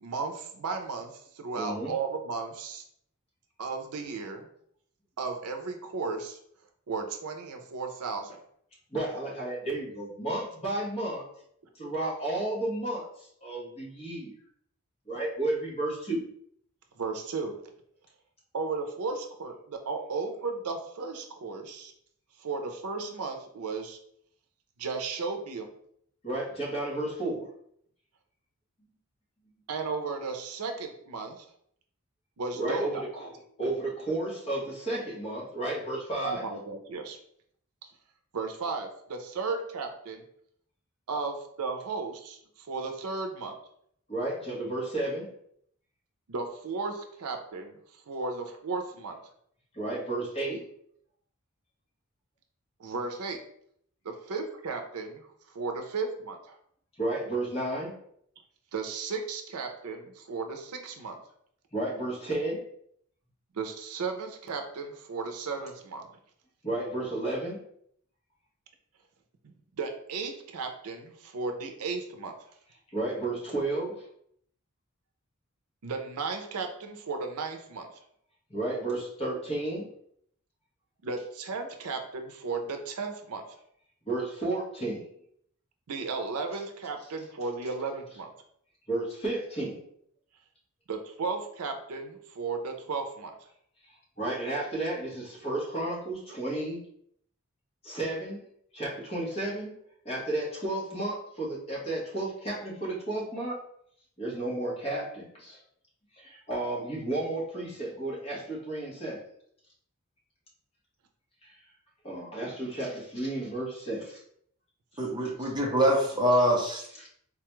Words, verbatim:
month by month throughout mm-hmm. all the months of the year of every course were twenty and four thousand. Right, I like how that, there you go. Month by month throughout all the months of the year. Right? Go ahead and read verse two. Verse two. Over the first course, the, over the first course for the first month was Jashobeam. Right, jump down to verse four. And over the second month was right over the, over the course of the second month, right? Verse five. Yes. Verse five. The third captain of the hosts for the third month. Right. Jump to verse seven. The fourth captain for the fourth month. Right. Verse eight. Verse eight. The fifth captain for the fifth month. Right. Verse nine. The sixth captain for the sixth month. Right. Verse ten. The seventh captain for the seventh month. Right. Verse eleven. The eighth captain for the eighth month. Right. Verse twelve. The ninth captain for the ninth month. Right. Verse thirteen. The tenth captain for the tenth month. Verse fourteen. The eleventh captain for the eleventh month. Verse fifteen. The twelfth captain for the twelfth month. Right, and after that, this is First Chronicles twenty-seven, chapter twenty-seven. After that twelfth month, for the after that twelfth captain for the twelfth month, there's no more captains. Um, you one more precept. Go to Esther three and seven. Uh, Esther chapter three and verse seven. So we, we just left uh,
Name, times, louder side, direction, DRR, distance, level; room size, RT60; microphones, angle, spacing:
voice 1, 0.0-2.8 3.6-4.4 5.2-6.4 6.9-8.4 17.0-17.6 18.5-21.9 22.4-24.0 24.8-25.7 29.7-31.5 32.4-33.0 36.2-37.2 38.3-40.2 41.1-43.6 46.3-49.2 52.8-53.4 54.0-56.6 58.7-61.2 63.5-66.1 69.4-72.4 75.8-77.9 81.0-83.4 85.9-88.3 90.9-93.3, right 4 dB, 85° right, 5 dB, 0.5 m, -35 dB
voice 2, 1.6-1.9 8.9-11.2 11.8-14.3 15.1-16.3 26.2-27.5 32.5-33.3 33.6-36.5 44.1-45.3 49.7-50.6 57.0-57.9 61.7-62.6 66.6-67.6 72.9-74.1 78.5-79.9 84.0-85.1 88.9-89.8 94.2-96.8 97.8-98.4 98.7-99.7 100.0-103.6 104.2-105.6 106.2-109.2 111.4-111.6 112.0-114.2 117.0-117.1, right 2 dB, 25° left, -5 dB, 1.2 m, -32 dB
voice 3, 115.0-116.8, equal, 20° right, -2 dB, 0.7 m, -24 dB
3.9 x 2.3 x 3.0 m, 0.67 s
head